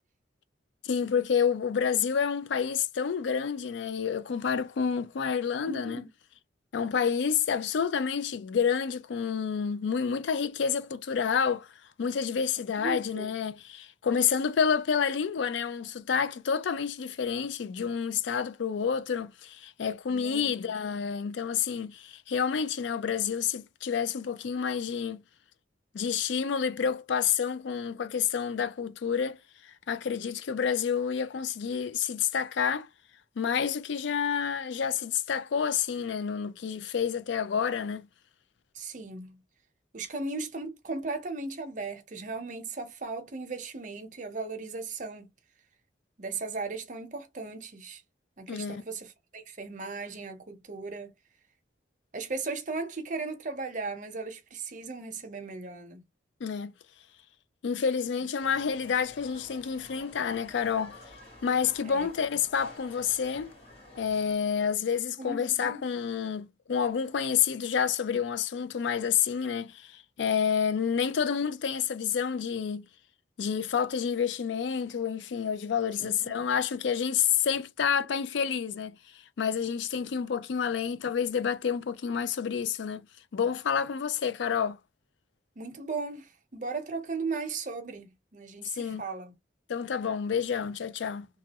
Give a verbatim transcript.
Sim, porque o, o Brasil é um país tão grande, né? E eu comparo com, com a Irlanda, né? É um país absolutamente grande, com mu- muita riqueza cultural, muita diversidade, né? Começando pela, pela língua, né? Um sotaque totalmente diferente de um estado para o outro, é, comida. Então, assim, realmente, né? O Brasil, se tivesse um pouquinho mais de, de estímulo e preocupação com, com a questão da cultura, acredito que o Brasil ia conseguir se destacar mais do que já, já se destacou, assim, né? No, no que fez até agora, né? Sim. Os caminhos estão completamente abertos, realmente só falta o investimento e a valorização dessas áreas tão importantes. A questão que É, você falou da enfermagem, a cultura. As pessoas estão aqui querendo trabalhar, mas elas precisam receber melhor, né? é. Infelizmente é uma realidade que a gente tem que enfrentar, né, Carol? Mas que bom É. ter esse papo com você. É, às vezes conversar com, com algum conhecido já sobre um assunto mais assim, né? É, nem todo mundo tem essa visão de, de falta de investimento, enfim, ou de valorização. Acham que a gente sempre tá, tá infeliz, né? Mas a gente tem que ir um pouquinho além e talvez debater um pouquinho mais sobre isso, né? Bom falar com você, Carol. Muito bom. Bora trocando mais sobre. A gente se Sim. fala. Então tá bom. Um beijão. Tchau, tchau.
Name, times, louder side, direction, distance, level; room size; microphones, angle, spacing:
voice 1, 0.8-6.0 6.7-11.7 12.0-25.2 25.9-29.4 29.6-32.9 33.4-38.1 48.5-48.8 56.4-56.7 57.6-60.9 61.4-63.5 64.0-72.9 73.4-79.0 79.4-83.0 83.3-84.8 88.8-89.0 89.7-91.3, left 7 dB, 75° left, 0.4 m, -29 dB
voice 2, 5.7-6.1 12.8-13.3 20.1-20.5 38.7-39.4 39.9-45.3 46.2-48.0 48.4-51.1 52.1-56.0 61.8-62.1 65.2-65.9 76.0-76.3 85.6-89.3, right 3 dB, 40° right, 0.7 m, -37 dB
sound 1, 58.4-64.4, left 2 dB, 30° left, 1.5 m, -51 dB
3.0 x 2.3 x 2.8 m
head